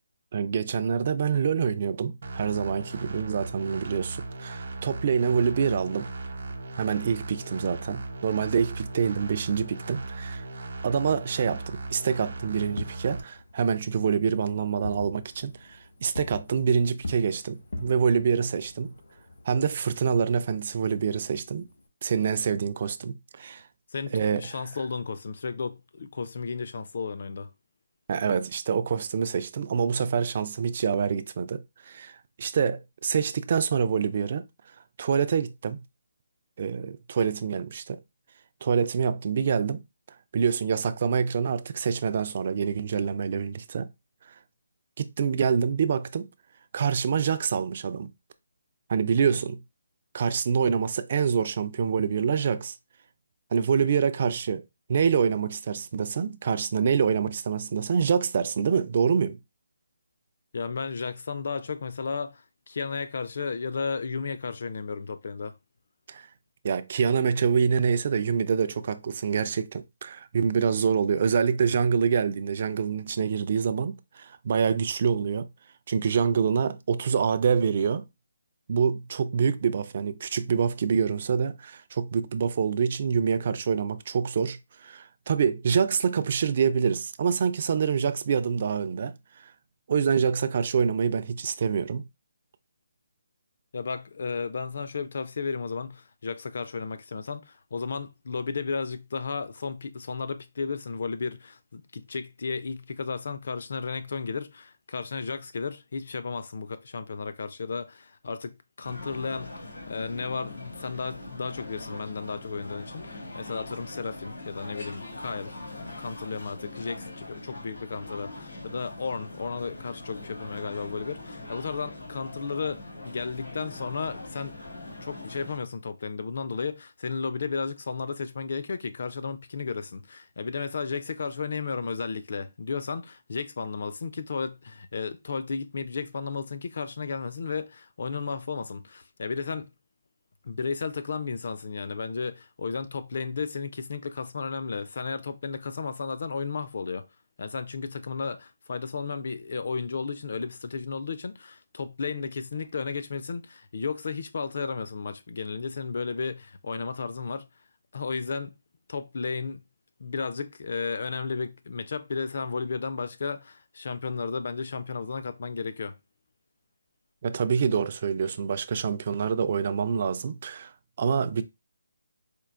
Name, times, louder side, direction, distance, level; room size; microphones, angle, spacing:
voice 1, 0.3-6.1 6.8-10.5 10.8-18.9 19.5-21.7 22.0-23.6 24.1-24.5 28.1-34.4 35.0-35.8 36.6-38.0 38.6-39.8 40.3-43.9 45.0-46.3 46.7-48.1 48.9-49.6 50.1-52.7 53.5-54.6 54.9-59.4 66.1-66.3 66.6-75.5 75.9-78.0 78.7-89.1 89.4-89.5 89.9-92.1 167.2-170.7 171.0-171.4, right 6 dB, 35° right, 0.3 m, -26 dB
sound 1, 2.2-13.2, right 2 dB, 55° right, 0.8 m, -37 dB
Fireworks, 12.6-21.9, left 2 dB, 70° left, 1.0 m, -43 dB
voice 2, 23.9-27.5 60.5-65.6 93.7-124.6 125.0-139.7 140.4-147.1 147.4-157.5 157.9-158.5 158.9-159.6 160.0-166.0, left 5 dB, 50° left, 0.4 m, -33 dB
sound 2, 108.8-125.6, left 2 dB, 90° left, 2.1 m, -42 dB
4.4 x 2.5 x 2.4 m
hypercardioid pair, 170°, 0 cm